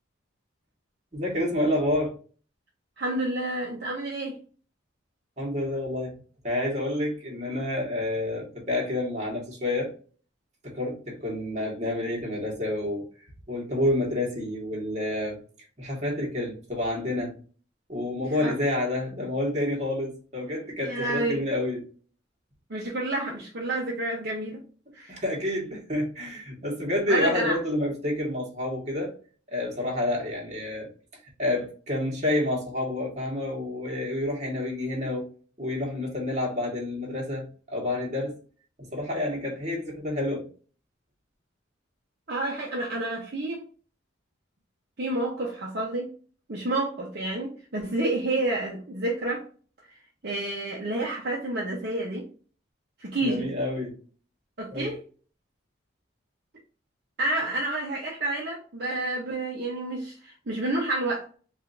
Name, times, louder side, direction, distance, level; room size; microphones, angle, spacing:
voice 1, 1.1-2.1 5.4-9.9 10.6-13.1 13.5-15.4 15.8-17.3 17.9-21.8 25.1-29.1 29.5-30.9 31.4-35.3 35.6-38.4 38.8-40.5 53.2-54.0 54.7-54.9, left 1 dB, 35° right, 1.6 m, -29 dB
voice 2, 3.0-4.4 18.4-18.5 20.8-21.4 22.7-24.6 24.9-25.2 27.1-27.6 42.3-43.6 45.0-46.1 46.5-49.4 50.2-52.2 53.0-53.5 54.6-55.0 57.2-61.3, right 2 dB, 55° right, 0.8 m, -29 dB
4.9 x 2.6 x 2.6 m
head